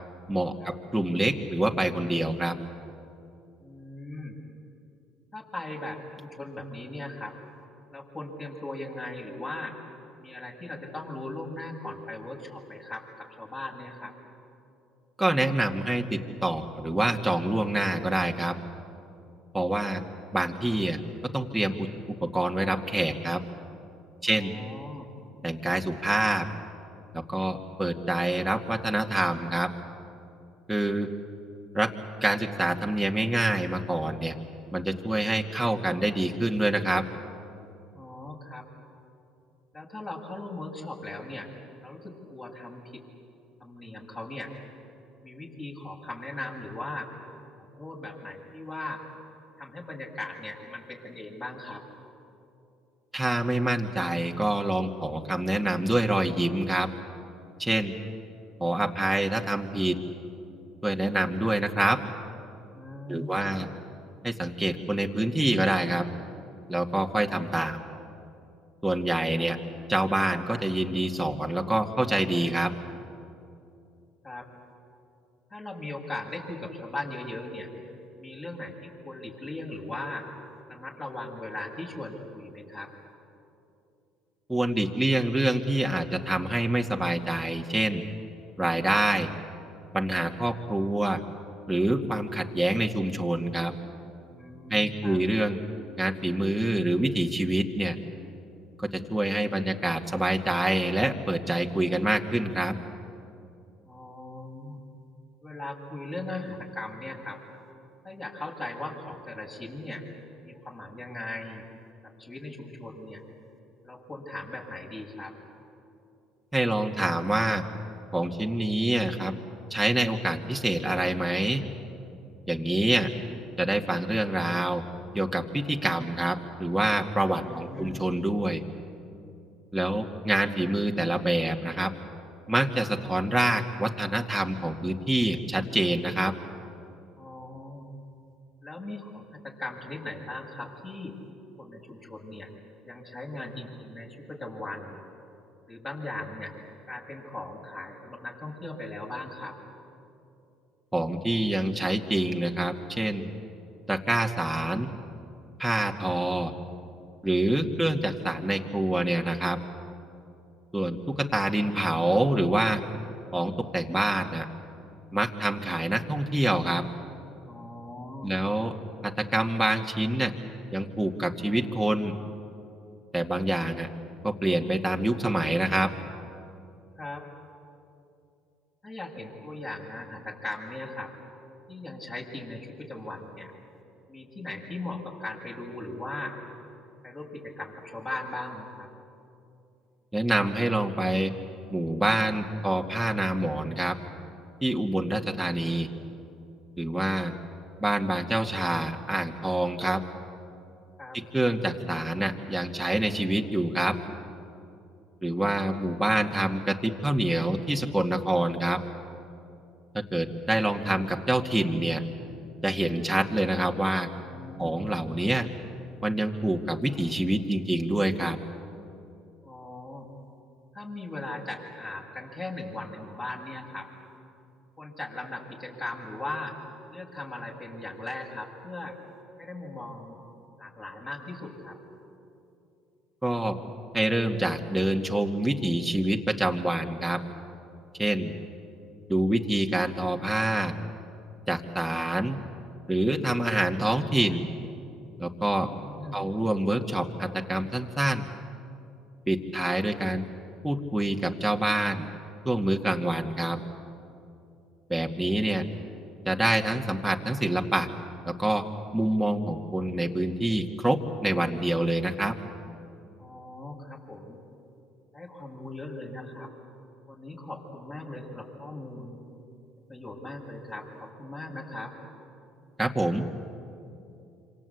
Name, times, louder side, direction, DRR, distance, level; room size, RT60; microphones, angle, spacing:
voice 1, 0.9-2.6 15.2-18.5 19.5-20.0 20.3-21.0 21.3-21.9 22.2-23.4 24.2-24.5 25.4-26.5 27.1-29.7 30.7-31.1 31.7-31.9 32.2-34.3 34.7-37.0 53.1-56.9 57.6-58.0 58.6-60.0 60.8-62.0 63.1-63.7 64.2-66.0 66.7-67.8 68.8-69.6 69.9-72.7 84.5-88.0 88.6-89.3 89.9-91.2 91.7-93.7 94.7-95.6 96.0-98.0 98.8-102.7 116.5-117.6 118.1-119.3 119.7-121.6 122.5-123.1 123.6-124.8 125.1-128.6 129.7-131.9 132.5-136.3 150.9-153.3 153.9-154.9 155.6-156.5 157.2-159.6 160.7-162.8 163.3-164.4 165.1-166.8 168.2-168.7 169.0-170.3 170.7-172.1 173.1-173.9 174.2-175.9 190.1-191.3 191.7-193.9 194.6-195.9 196.8-197.3 197.8-200.0 201.1-203.9 205.2-208.8 209.9-212.0 212.6-214.1 214.6-215.5 216.0-218.4 233.2-233.6 233.9-237.2 238.0-238.3 239.1-240.7 241.5-242.4 242.9-244.5 245.2-245.7 246.1-248.3 249.3-250.2 250.6-252.1 252.4-253.6 254.9-255.6 256.3-257.9 258.3-258.6 258.9-262.3 272.8-273.3, right 1 dB, 5° right, 1 dB, 2.3 m, -26 dB
voice 2, 3.6-4.3 5.3-7.3 7.9-9.8 10.2-14.2 24.3-25.1 37.9-38.7 39.7-41.5 41.8-43.0 43.6-44.5 45.2-47.1 47.6-49.0 49.6-51.8 62.7-63.6 74.2-74.5 75.5-77.7 78.2-80.3 80.7-82.9 94.3-95.2 103.8-104.8 105.4-107.4 108.0-110.0 110.4-111.6 112.0-113.2 113.8-115.4 127.3-128.0 137.2-137.9 138.6-141.2 141.6-142.5 142.8-145.0 145.7-146.5 146.9-149.6 167.4-168.3 177.0-177.3 178.8-181.1 181.7-183.5 184.1-186.4 187.0-188.9 201.0-201.2 214.1-214.9 219.4-220.1 220.7-223.9 224.8-226.5 226.9-229.0 229.4-230.2 230.6-231.8 245.5-246.3 263.2-264.4 265.1-266.5 267.1-269.2 269.9-271.9, left 2 dB, 30° left, 0 dB, 7.2 m, -39 dB
27.0 x 26.0 x 8.6 m, 2.7 s
hypercardioid pair, 65°, 0 cm